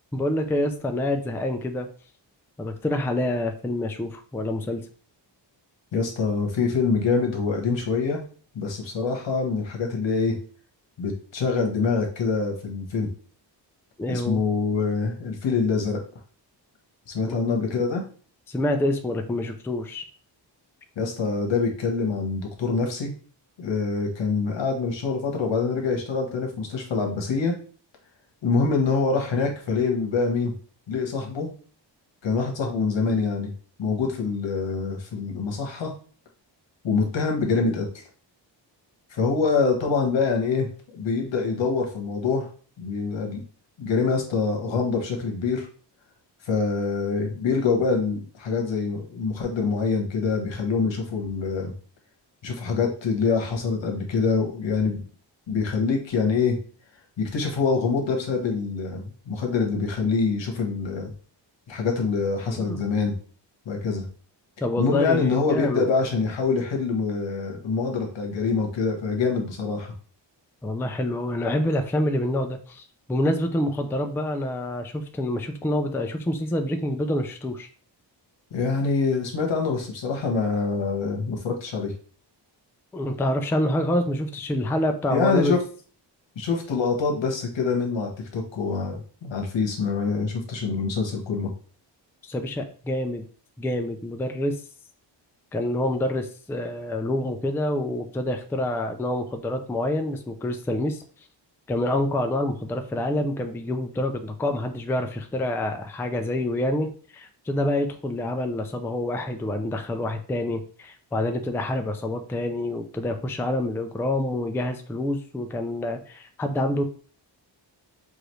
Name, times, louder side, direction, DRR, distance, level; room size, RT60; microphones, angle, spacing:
voice 1, 0.1-1.9 2.6-4.8 14.0-14.4 17.2-17.6 18.5-20.0 62.5-62.8 64.6-65.9 70.6-72.8 73.1-77.7 82.9-85.6 92.2-93.2 93.6-94.6 95.5-101.0 101.7-116.8, left 1 dB, 5° left, 6 dB, 0.3 m, -27 dB
voice 2, 5.9-8.2 8.5-10.4 11.0-13.1 14.1-16.0 17.1-18.0 21.0-23.1 23.6-27.5 28.4-30.5 30.9-31.5 32.2-33.5 33.8-35.9 36.8-37.9 39.1-42.5 42.8-43.4 43.8-45.7 46.4-51.7 52.4-55.0 55.5-56.6 57.2-61.1 61.7-63.2 63.6-64.1 64.8-69.9 78.5-81.9 85.1-85.6 86.4-91.5, left 4 dB, 85° left, 2 dB, 1.2 m, -25 dB
4.7 x 2.5 x 3.1 m, 0.41 s
wide cardioid pair, 125°, 44 cm